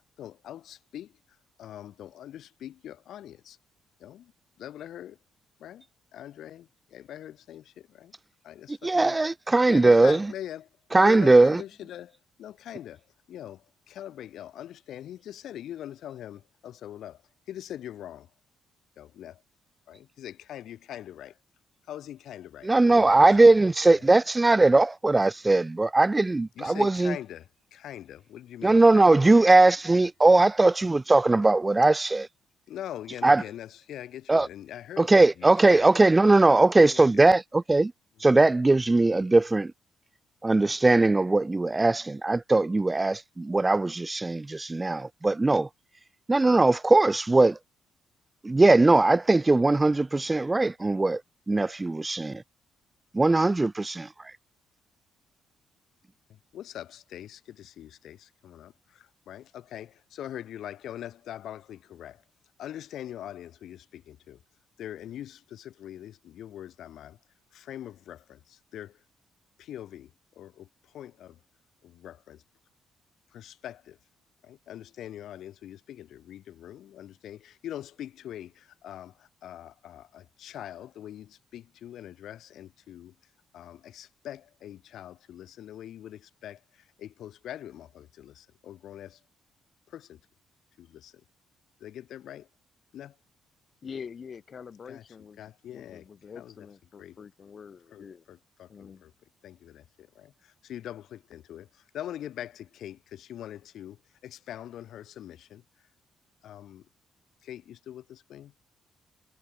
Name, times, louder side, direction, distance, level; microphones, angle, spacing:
voice 1, 0.2-1.1 1.6-3.6 4.0-4.3 4.6-5.2 5.6-5.9 6.1-8.1 8.4-9.2 9.7-17.2 17.5-18.3 19.0-19.4 19.9-21.4 21.9-23.5 26.5-29.2 32.7-35.9 36.2-36.4 36.8-37.0 56.3-62.2 62.6-64.4 64.8-67.2 67.5-69.0 69.6-71.4 71.8-72.4 73.3-74.0 74.4-83.1 83.5-89.2 89.9-90.2 90.8-91.2 91.8-92.5 92.9-93.2 94.9-95.0 95.4-96.0 96.3-96.5 97.0-97.2 97.9-99.1 99.4-105.6 106.4-106.9 107.4-108.5, left 11 dB, 75° left, 1.6 m, -43 dB
voice 2, 8.7-10.3 10.9-11.6 22.6-27.2 28.6-32.3 33.2-33.4 34.3-34.5 35.0-37.9 38.2-39.7 40.4-45.7 46.3-47.6 48.4-51.2 51.5-52.4 53.1-54.1, right 2 dB, 20° right, 0.3 m, -20 dB
voice 3, 93.8-98.2 98.7-99.0, left 6 dB, 45° left, 4.7 m, -45 dB
cardioid pair, 90°, 0 cm